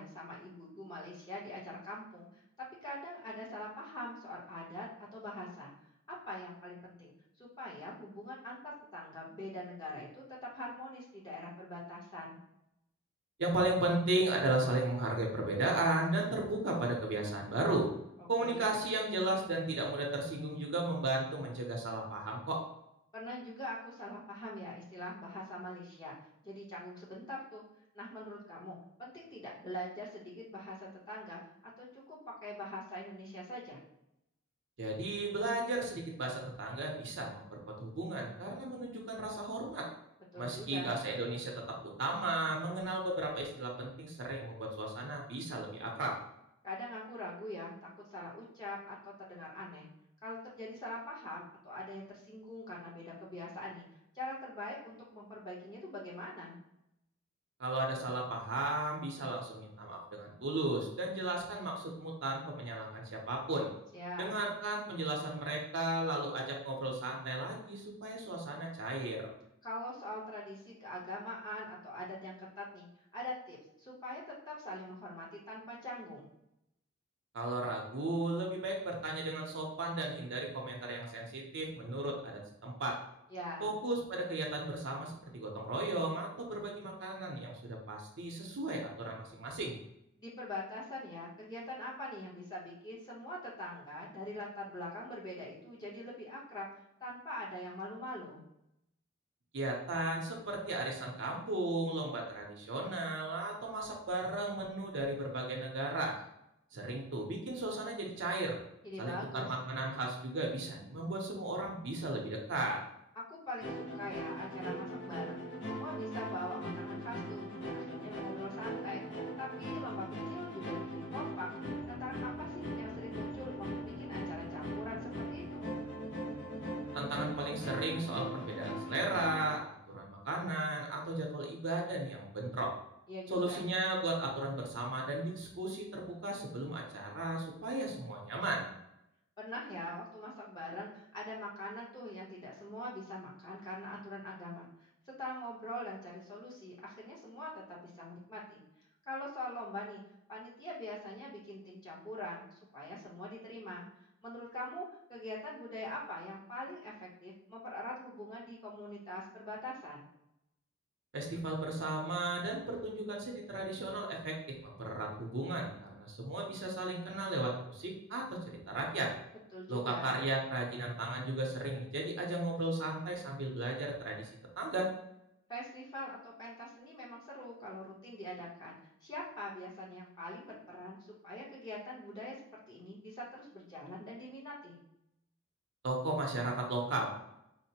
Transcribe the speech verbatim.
Sama ibu-ibu Malaysia di acara kampung, tapi kadang ada salah paham soal adat atau bahasa. Apa yang paling penting supaya hubungan antar tetangga beda negara itu tetap harmonis di daerah perbatasan? Yang paling penting adalah saling menghargai perbedaan dan terbuka pada kebiasaan baru. Oke. Komunikasi yang jelas dan tidak mudah tersinggung juga membantu mencegah salah paham kok. Pernah juga aku salah paham ya istilah bahasa Malaysia. Jadi canggung sebentar tuh. Nah, menurut kamu, penting tidak belajar sedikit bahasa tetangga atau cukup pakai bahasa Indonesia saja? Jadi belajar sedikit bahasa tetangga bisa memperkuat hubungan karena menunjukkan rasa hormat. Betul Meski juga. bahasa Indonesia tetap utama, mengenal beberapa istilah penting sering membuat suasana bisa lebih akrab. Kadang aku ragu ya, takut salah ucap atau terdengar aneh. Kalau terjadi salah paham atau ada yang tersinggung karena beda kebiasaan nih, cara terbaik untuk memperbaikinya itu bagaimana? Kalau ada salah paham, bisa langsung minta maaf dengan tulus dan jelaskan maksudmu tanpa menyalahkan siapapun. Siap. Dengarkan penjelasan mereka, lalu ajak ngobrol santai lagi supaya suasana cair. Kalau soal tradisi keagamaan atau adat yang ketat nih, ada tips supaya tetap saling menghormati tanpa canggung. Kalau ragu, lebih baik bertanya dengan sopan dan hindari komentar yang sensitif menurut adat setempat. Ya, Fokus pada kegiatan bersama seperti gotong royong atau berbagi makanan yang sudah pasti sesuai aturan masing-masing. di perbatasan ya, kegiatan apa nih yang bisa bikin semua tetangga dari latar belakang berbeda itu jadi lebih akrab tanpa ada yang malu-malu? Kegiatan seperti arisan kampung, lomba tradisional, atau masak bareng menu dari berbagai negara. Sering tuh bikin suasana jadi cair. Ide Saling tukar bagus. makanan khas juga bisa nih membuat semua orang bisa lebih dekat. Aku paling suka ya acara masak bareng. Semua bisa bawa makanan khas tuh. Akhirnya ngobrol santai. Tapi lomba kecil juga bikin kompak. Tantangan apa sih yang sering muncul waktu bikin acara campuran seperti itu? Tantangan paling sering soal perbedaan selera, aturan makanan, atau jadwal ibadah nih yang bentrok. Iya juga. Solusinya buat aturan bersama dan diskusi terbuka sebelum acara supaya semua nyaman. Pernah ya, waktu masak bareng, ada makanan tuh yang tidak semua bisa makan karena aturan agama. Setelah ngobrol dan cari solusi, akhirnya semua tetap bisa menikmati. Kalau soal lomba nih, panitia biasanya bikin tim campuran supaya semua diterima. Menurut kamu, kegiatan budaya apa yang paling efektif mempererat hubungan di komunitas perbatasan? Festival bersama dan pertunjukan seni tradisional efektif mempererat hubungan karena semua bisa saling kenal lewat musik atau cerita rakyat. Betul juga. Lokakarya kerajinan tangan juga sering jadi ajang ngobrol santai sambil belajar tradisi tetangga. Festival atau pentas seni memang seru kalau rutin diadakan. Siapa biasanya yang paling berperan supaya kegiatan budaya seperti ini bisa terus berjalan dan diminati? Tokoh masyarakat lokal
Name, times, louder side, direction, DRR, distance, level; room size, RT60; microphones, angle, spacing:
voice 1, 0.0-2.4 2.8-5.7 6.1-7.1 7.4-12.4 18.2-18.7 23.1-26.1 26.4-27.6 27.9-33.8 40.3-40.9 46.6-49.9 50.2-53.8 54.1-56.6 63.9-64.3 69.6-72.9 73.1-76.3 83.3-83.7 90.2-96.7 97.0-98.4 108.8-109.5 113.1-115.4 115.7-121.5 121.9-125.7 133.1-133.6 139.4-144.7 145.1-148.6 149.1-150.0 150.3-152.5 152.7-153.8 154.2-160.0 169.5-170.1 175.5-182.4 182.7-184.8, left 1 dB, 20° left, -5 dB, 0.8 m, -44 dB
voice 2, 13.4-17.9 18.3-22.6 34.8-39.9 40.4-46.2 57.6-63.7 64.2-69.3 77.3-83.0 83.6-89.8 99.5-106.1 106.7-108.6 109.0-112.8 126.9-132.7 133.3-138.6 161.1-169.1 169.7-174.3 174.6-174.9 185.8-187.1, right 2 dB, 65° right, 0 dB, 0.7 m, -35 dB
sound 1, 113.6-129.6, equal, 60° left, 0.7 m, -41 dB
4.3 x 2.0 x 2.8 m, 0.81 s
head